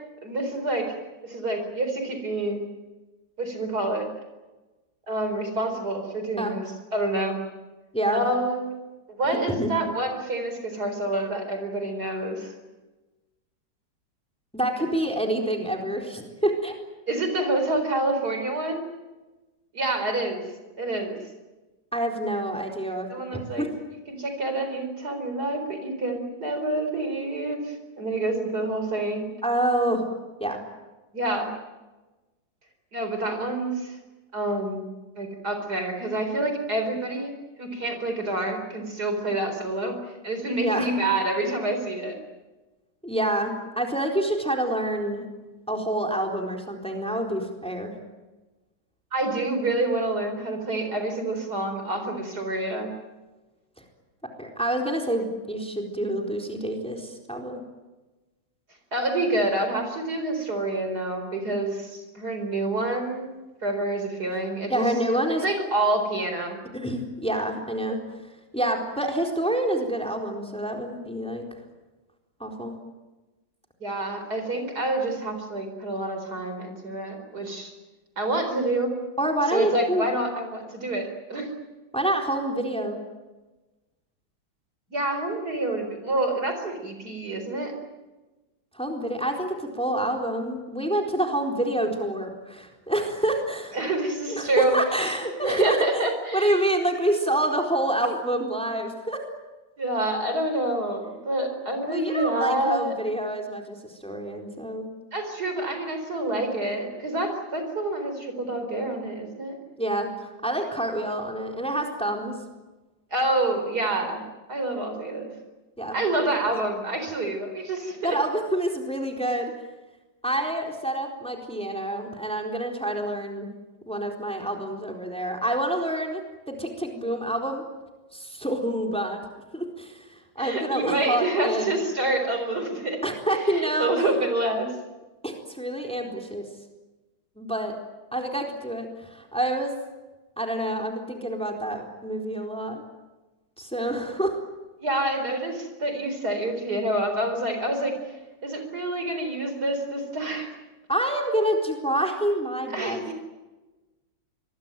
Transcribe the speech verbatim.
And this is like, this is like, you have to keep me, what should we call it? Um, responsible for doing yeah. this. I don't know. Yeah. Um, what is that one famous guitar solo that everybody knows? That could be anything ever. Is it the Hotel California one? Yeah, it is. It is. I have no idea. The one that's like, you can check out any time you like, but you can never leave. And then he goes into the whole thing. Oh, yeah. Yeah. No, but that one's um like up there because I feel like everybody who can't play guitar can still play that solo, and it's been making yeah. me mad every time I see it. Yeah, I feel like you should try to learn a whole album or something. That would be fair. I do really want to learn how to play every single song off of Astoria. I was gonna say you should do the Lucy Dacus album. That would be good. I would have to do Historian though, because her new one, Forever Is a Feeling, it yeah, just, her new one is like all piano. Yeah, I know. Yeah, but Historian is a good album, so that would be like awful. Yeah, I think I would just have to like put a lot of time into it, which I want to do. Or why so don't it's like, do... why not? I want to do it. Why not home video? Yeah, home video would be, well, that's an E P, isn't it? Home video? I think it's a full album. We went to the home video tour. This is true. What do you mean? Like, we saw the whole album live. Yeah, I don't know. But I well, you don't like home video as much as Historian, so. That's true, but I mean, I still like it. Because that's, that's the one that has Triple Dog Bear on it, isn't it? Yeah, I like Cartwheel on it, and it has thumbs. Oh, yeah. I love all three of those. Yeah. I love that album, actually. Let me just... That album is really good. I set up my piano, and I'm going to try to learn one of my albums over there. I want to learn the Tick Tick Boom album so bad. I'm gonna you might have to start a little bit. I know. A little bit less. It's really ambitious, but I think I could do it. I was, I don't know, I've been thinking about that movie a lot. So yeah, I noticed that you set your piano up. I was like, I was like, is it really gonna use this this time? I am gonna try my best.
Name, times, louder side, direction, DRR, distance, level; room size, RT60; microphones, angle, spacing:
voice 1, 0.2-0.9 1.2-2.6 3.4-4.1 5.1-7.4 8.1-8.7 9.1-12.5 17.1-18.9 19.7-20.4 20.8-21.2 23.1-23.7 24.1-29.3 31.1-31.5 32.9-34.0 34.3-34.8 35.2-37.3 37.6-42.2 49.1-52.9 58.9-63.3 63.6-64.9 65.4-66.6 73.8-77.7 78.2-78.9 79.5-81.5 84.9-87.7 93.7-94.8 95.4-96.6 99.8-102.9 105.1-109.6 113.1-115.3 115.9-118.2 130.4-133.0 133.4-134.7 144.8-147.9 148.4-150.5 152.7-153.1, right 2 dB, 55° right, 6 dB, 4.8 m, -27 dB
voice 2, 14.5-16.8 21.9-23.7 29.4-30.0 30.4-30.6 40.6-41.0 43.0-45.2 45.7-47.9 54.2-57.6 64.7-65.4 66.7-68.0 68.5-71.4 72.4-72.7 79.2-80.1 81.9-83.0 88.7-93.8 94.3-96.1 96.3-99.2 101.9-104.9 109.8-112.3 113.9-114.0 115.8-116.3 118.0-119.5 120.2-123.5 123.9-126.2 126.5-127.6 128.1-129.2 129.5-130.1 130.4-131.7 133.0-133.9 135.2-136.4 137.4-137.8 138.1-139.8 140.4-142.8 143.6-144.4 150.9-153.0, right 1 dB, 5° left, 2 dB, 4.1 m, -27 dB
26.0 x 22.5 x 9.1 m, 1.1 s
omnidirectional pair, 2.1 m